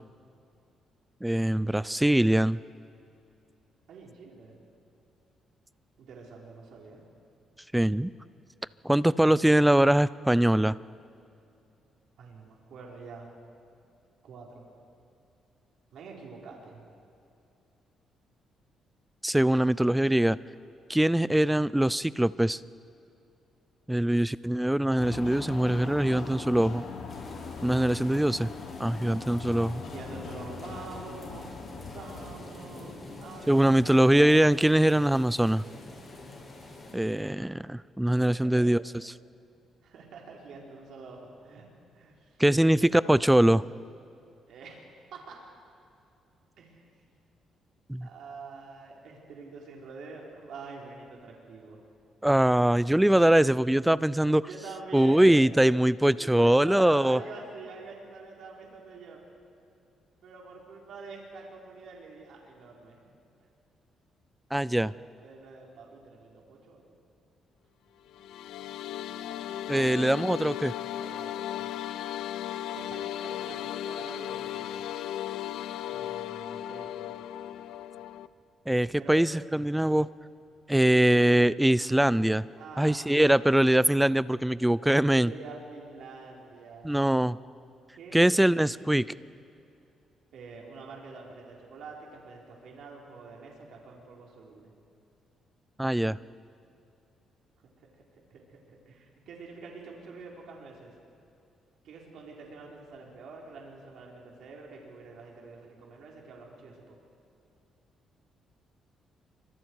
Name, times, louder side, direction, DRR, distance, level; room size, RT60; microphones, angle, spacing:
voice 1, 1.2-2.6 7.7-8.1 8.8-10.8 19.2-20.4 20.9-22.6 23.9-26.8 27.6-28.5 28.8-29.8 33.5-35.6 36.9-39.1 42.4-43.6 47.9-48.1 52.2-54.5 54.9-57.2 64.5-64.9 69.7-70.7 78.7-80.1 80.7-82.4 82.8-85.3 86.8-87.4 88.1-89.1 95.8-96.2, right 1 dB, 5° right, 19 dB, 0.5 m, -22 dB
voice 2, 3.9-4.6 6.0-7.0 12.2-13.3 14.2-14.7 15.9-16.8 29.9-31.5 31.9-32.9 33.2-34.5 38.0-38.8 39.8-41.7 41.9-43.4 44.5-44.8 45.1-45.4 46.6-46.9 48.0-51.8 54.5-55.4 56.1-59.2 60.2-63.1 64.6-66.9 69.5-69.7 70.9-71.7 72.7-74.8 75.8-77.1 79.0-79.2 81.9-82.1 82.6-83.3 85.0-86.9 88.0-88.7 90.3-94.7 98.3-100.9 101.8-107.0, right 4 dB, 75° right, -2 dB, 4.4 m, -46 dB
sound 1, 25.0-32.4, left 4 dB, 65° left, 4.1 m, -41 dB
sound 2, 27.1-36.9, left 2 dB, 30° left, 6.9 m, -46 dB
sound 3, 68.1-78.3, left 11 dB, 85° left, 0.6 m, -36 dB
28.0 x 25.0 x 4.8 m, 2.6 s
cardioid pair, 90°, 0 cm